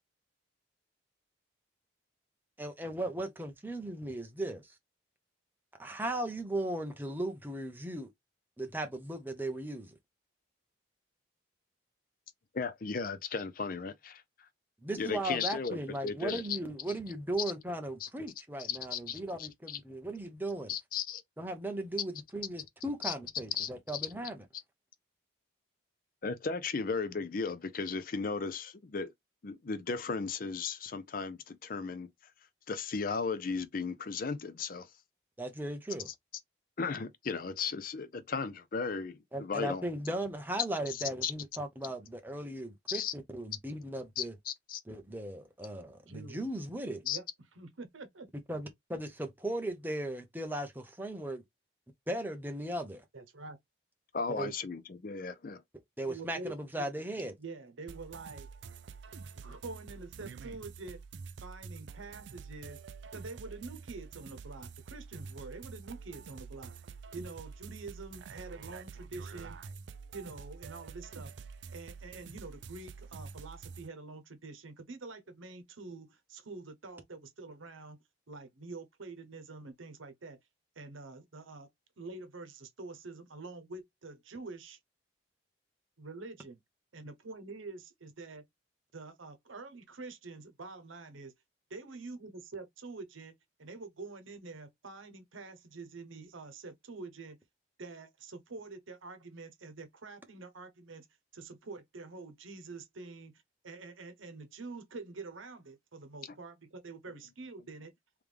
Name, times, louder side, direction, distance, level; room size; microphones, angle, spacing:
voice 1, 2.6-4.7 5.8-8.1 8.6-9.9 14.8-20.7 21.4-24.4 35.4-36.1 39.3-44.3 44.9-47.0 48.5-51.4 52.1-53.0 54.4-54.5 56.0-57.3, right 1 dB, 10° right, 0.8 m, -37 dB
voice 2, 12.5-14.2 15.0-16.6 18.0-18.1 18.7-19.8 20.7-21.2 23.0-23.1 23.6-24.0 26.2-29.1 29.4-32.1 32.7-34.9 36.8-39.8 40.9-41.3 42.9-43.1 44.2-44.8 47.1-47.2 54.1-55.6, left 5 dB, 45° left, 0.5 m, -36 dB
voice 3, 46.1-46.5 47.0-47.3 47.6-48.3 53.1-53.6 56.1-57.0 57.4-58.5 59.3-61.0 61.4-62.8 63.1-66.7 67.1-69.6 70.1-71.3 71.7-78.0 78.3-80.4 80.8-81.7 82.0-84.8 86.0-86.6 86.9-88.4 88.9-91.3 91.7-93.3 93.6-97.4 97.8-101.1 101.3-107.9, right 3 dB, 85° right, 0.9 m, -46 dB
sound 1, 57.9-73.9, right 5 dB, 65° right, 0.4 m, -47 dB
3.5 x 3.1 x 3.4 m
head